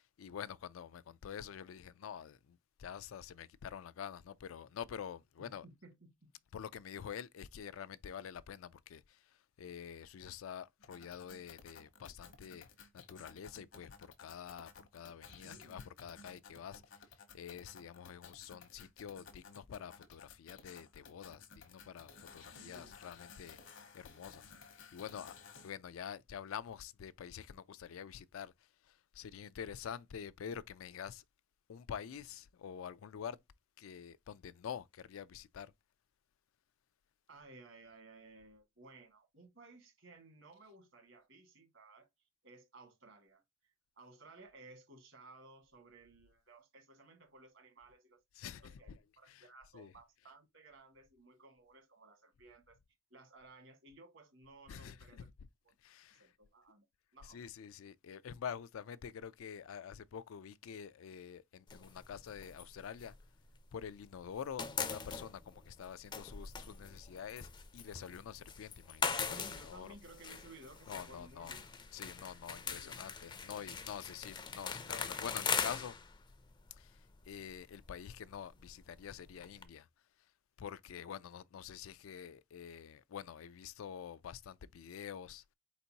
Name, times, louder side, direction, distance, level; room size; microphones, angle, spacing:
voice 1, 0.0-5.7 6.5-12.7 12.9-25.3 25.6-31.2 31.7-33.4 33.8-35.7 48.3-49.0 49.3-49.5 49.7-49.9 54.7-55.3 55.8-56.3 57.2-63.2 63.7-70.0 70.9-71.6 71.9-76.0 76.7-79.9 80.2-80.3 80.6-85.4, left 8 dB, 85° left, 0.4 m, -47 dB
voice 2, 5.4-6.3 15.4-15.9 22.5-23.0 37.3-42.1 42.4-52.8 53.1-55.3 56.1-56.8 57.1-57.4 69.1-71.7 72.6-73.1, right 2 dB, 75° right, 1.7 m, -58 dB
sound 1, 10.8-25.7, left 5 dB, 70° left, 0.9 m, -56 dB
sound 2, 61.7-63.9 64.2-79.7, left 6 dB, 20° left, 0.4 m, -42 dB
4.4 x 4.1 x 2.8 m
head